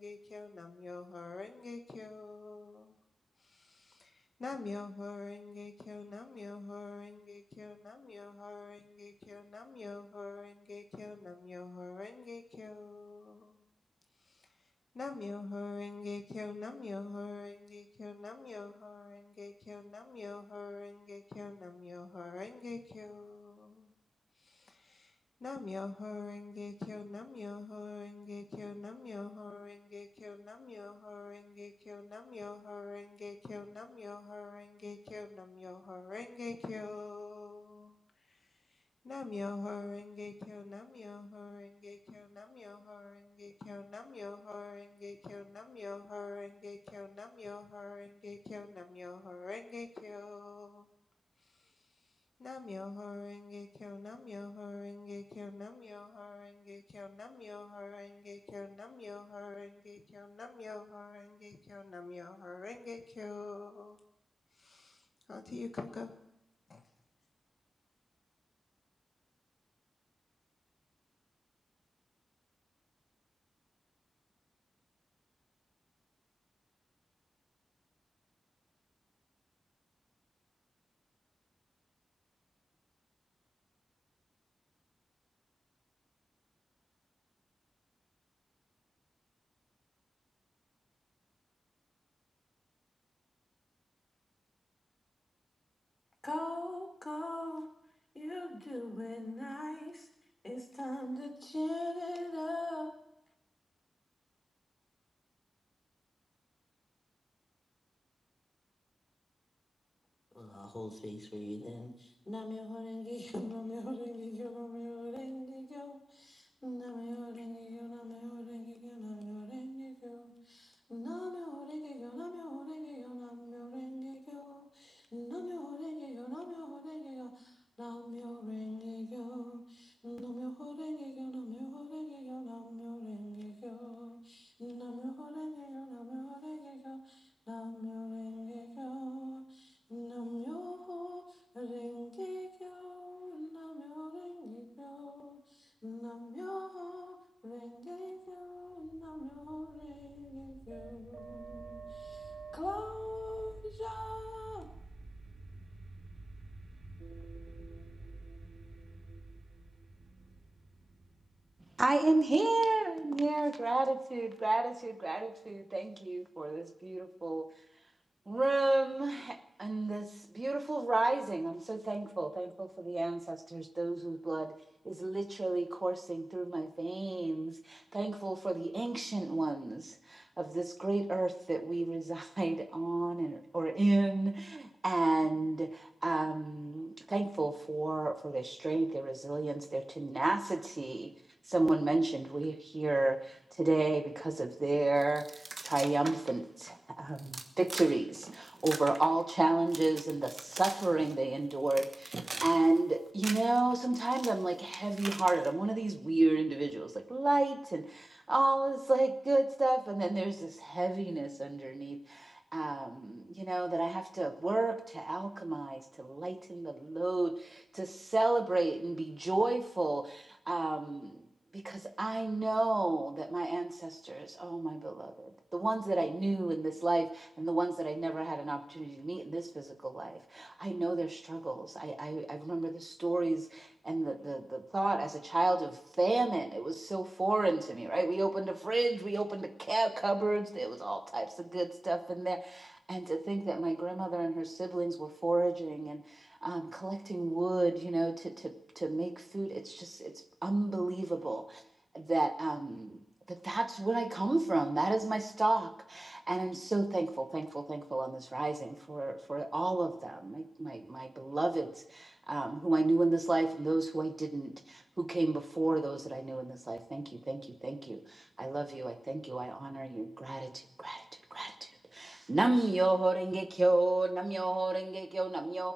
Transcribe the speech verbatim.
Kyo, Nam-myoho Renge Kyo. Nam-myoho Renge Kyo, Nam-myoho Renge Kyo, Nam-myoho Renge Kyo, Nam-myoho Renge Kyo, Nam-myoho Renge Kyo. Nam-myoho Renge Kyo, Nam-myoho Renge Kyo, Nam-myoho Renge Kyo, Nam-myoho Renge Kyo, Nam-myoho Renge Kyo. Nam-myoho Renge Kyo, Nam-myoho Renge Kyo, Nam-myoho Renge Kyo, Nam-myoho Renge Kyo, Nam-myoho Renge Kyo, Nam-myoho Renge Kyo, Nam-myoho Renge Kyo. Nam-myoho Renge Kyo, Nam-myoho Renge Kyo, Nam-myoho Renge Kyo, Nam-myoho Renge Kyo, Nam-myoho Renge Kyo, Nam-myoho Renge Kyo, Nam-myoho Renge Kyo. Nam-myoho Renge Kyo, Nam-myoho Renge Kyo, Nam-myoho Renge Kyo, Nam-myoho Renge Kyo, Nam-myoho Renge Kyo, Nam-myoho Renge Kyo, Nam-myoho Renge Kyo. On to you, Kuka. Go, go, you do it nice. It's time to chin it up. Well, I'll hold space for you then. Nam-myoho Renge Kyo, Nam-myoho Renge Kyo, Nam-myoho Renge Kyo. Nam-myoho Renge Kyo, Nam-myoho Renge Kyo, Nam-myoho Renge Kyo. Nam-myoho Renge Kyo, Nam-myoho Renge Kyo, Nam-myoho Renge Kyo. Nam-myoho Renge Kyo, Nam-myoho Renge Kyo, Nam-myoho Renge Kyo. Nam-myoho Renge Kyo, Nam-myoho Renge Kyo, Nam-myoho Renge Kyo. Nam-myoho Renge Kyo, Nam-myoho Renge Kyo, Nam-myoho Renge Kyo. Nam-myoho Renge Kyo, Nam-myoho Renge Kyo. Nam-myoho Renge Kyo, Nam-myoho Renge Kyo. Closure. I am here. I'm here. Gratitude, gratitude, gratitude. Thank you for this beautiful room and this beautiful rising. I'm so thankful, thankful for the ancestors, those whose blood is literally coursing through my veins. Thankful for the ancient ones of this great earth that we reside on and, or in, and um, thankful for, for their strength, their resilience, their tenacity. Someone mentioned we're here today because of their triumphant um, victories over all challenges and the suffering they endured. And, you know, sometimes I'm like heavy-hearted. I'm one of these weird individuals, like light and all this like good stuff. And then there's this heaviness underneath, um, you know, that I have to work to alchemize, to lighten the load, to celebrate and be joyful. Um, Because I know that my ancestors, oh my beloved, the ones that I knew in this life and the ones that I never had an opportunity to meet in this physical life, I know their struggles. I, I, I remember the stories and the, the, the thought as a child of famine. It was so foreign to me, right? We opened a fridge, we opened the cat cupboards, there was all types of good stuff in there. And to think that my grandmother and her siblings were foraging and um, collecting wood, you know, to, to, to make food. It's just, it's unbelievable that, um, that that's where I come from. That is my stock. And I'm so thankful, thankful, thankful on this rising for, for all of them, my, my, my beloveds, um, who I knew in this life and those who I didn't, who came before those that I knew in this life. Thank you, thank you, thank you. I love you, I thank you, I honor you. Gratitude, gratitude, gratitude. Nam-myoho Renge Kyo, Nam-myoho Renge Kyo, Nam-myoho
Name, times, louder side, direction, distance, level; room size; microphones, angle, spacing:
voice 1, 0.0-3.0 3.4-13.6 14.2-14.7 14.9-23.9 24.3-25.1 25.4-50.9 51.4-52.1 52.4-64.0 64.5-66.1 66.7-66.9, left 3 dB, 55° left, 1.3 m, -46 dB
voice 2, 96.2-97.7 98.2-100.1 100.4-102.9 110.3-147.2 147.4-154.7, left 1 dB, 25° left, 3.3 m, -43 dB
sound 1, 148.6-162.3, right 3 dB, 65° right, 2.3 m, -50 dB
voice 3, 161.8-167.5 168.3-174.5 174.8-191.1 191.5-221.2 221.5-251.6 251.9-253.0 253.3-271.0 271.3-275.7, right 2 dB, 30° right, 1.0 m, -32 dB
sound 2, 195.0-196.4 196.6-196.7 197.2-197.9 198.1-199.4 199.7-201.1 201.5-202.8 203.1-205.5, right 3 dB, 45° right, 1.3 m, -42 dB
20.0 x 7.5 x 8.7 m
wide cardioid pair, 120°, 0 cm